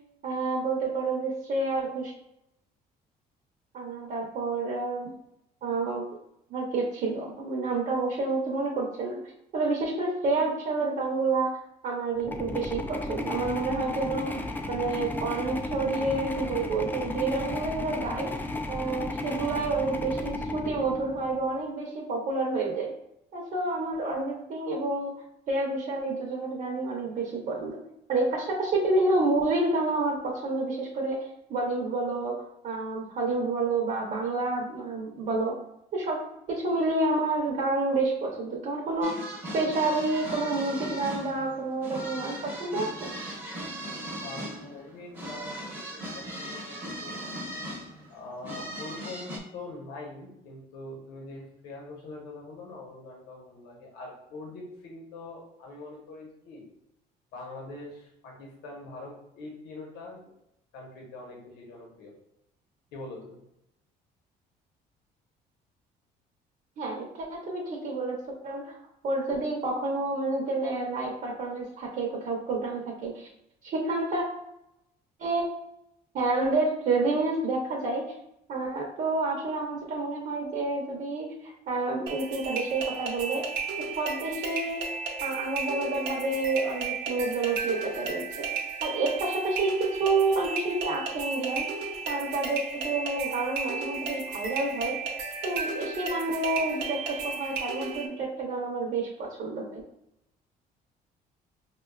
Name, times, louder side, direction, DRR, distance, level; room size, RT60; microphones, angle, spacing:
voice 1, 0.2-2.1 3.7-5.1 5.6-6.1 6.5-9.2 9.5-18.3 18.7-22.9 23.3-25.1 25.5-27.8 28.1-35.5 35.9-39.2 39.5-43.1 66.8-68.7 69.0-73.3 73.6-74.2 75.2-75.5 76.1-78.1 78.5-83.4 83.8-84.8 85.2-88.5 88.8-91.7 92.0-95.0 95.4-99.8, right 3 dB, 55° right, -2 dB, 0.7 m, -29 dB
sound 1, 12.2-21.6, left 2 dB, 10° left, 0.3 m, -34 dB
sound 2, 39.0-49.4, equal, 10° right, 0.8 m, -38 dB
voice 2, 44.2-45.9 46.1-47.2 48.1-56.6 57.3-60.3 60.7-62.1 62.9-63.4, left 2 dB, 85° left, -1 dB, 0.9 m, -43 dB
sound 3, 82.1-98.1, right 4 dB, 85° right, 0.8 m, -34 dB
5.1 x 2.2 x 2.2 m, 0.82 s
cardioid pair, 110°, 17 cm